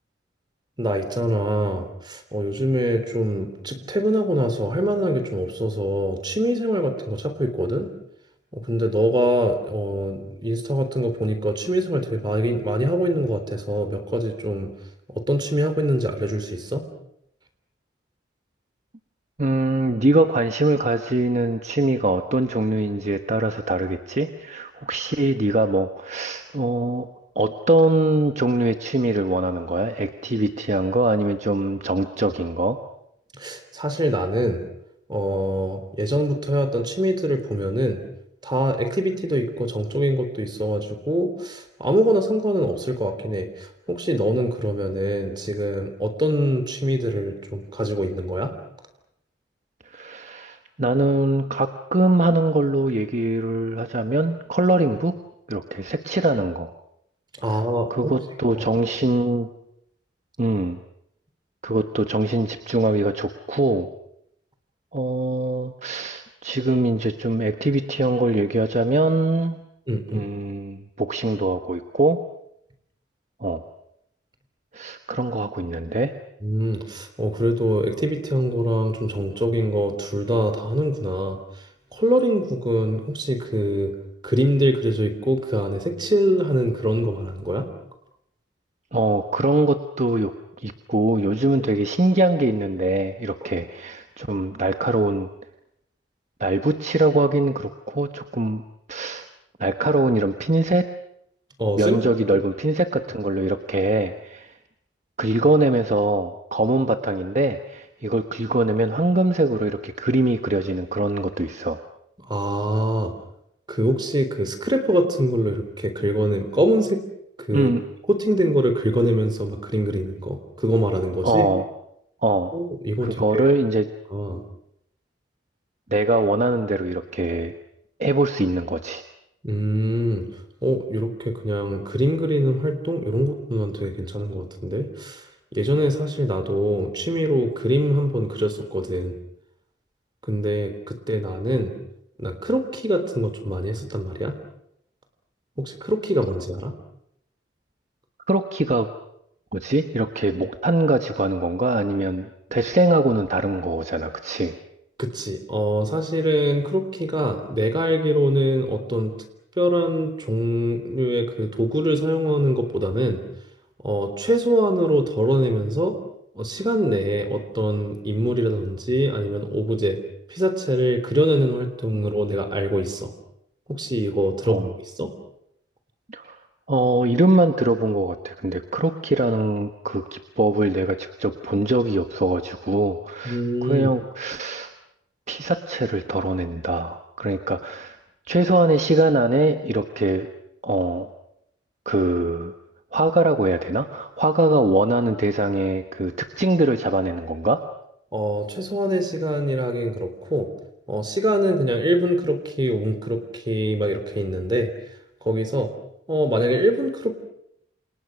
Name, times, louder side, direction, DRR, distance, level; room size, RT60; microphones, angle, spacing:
voice 1, 0.8-7.9 8.5-14.7 15.3-16.9 33.3-34.6 35.1-38.0 38.4-48.5 57.4-58.1 69.9-70.3 76.4-81.4 81.9-83.9 84.2-87.7 101.6-102.0 112.3-113.1 113.7-117.0 117.4-117.7 118.1-121.5 122.5-123.5 124.1-124.4 129.4-130.2 130.6-135.2 135.5-139.1 140.3-141.7 142.2-144.4 145.6-146.7 155.0-159.1 159.6-163.2 163.8-165.9 166.4-170.0 170.3-173.1 173.7-174.6 175.0-175.1 183.3-183.9 198.1-200.5 200.9-204.7 205.2-205.7 206.1-207.2, equal, 25° right, 9 dB, 3.6 m, -23 dB
voice 2, 19.4-27.1 27.3-32.8 49.8-55.1 55.5-56.7 57.4-59.5 60.4-60.8 61.6-63.9 64.9-69.6 70.1-72.2 73.4-73.6 74.7-76.1 88.9-90.3 90.6-95.3 96.4-98.6 98.9-99.2 99.6-100.9 101.8-104.6 105.2-111.8 117.5-117.8 121.2-121.6 122.2-122.5 123.0-123.9 125.9-127.5 128.0-129.0 148.3-148.9 149.5-154.6 174.4-174.7 176.1-176.4 176.7-184.7 185.3-188.0 188.2-190.3 190.6-191.1 191.9-192.5 192.9-197.6, right 2 dB, 40° right, 8 dB, 1.2 m, -22 dB
29.0 x 27.5 x 6.4 m, 0.76 s
head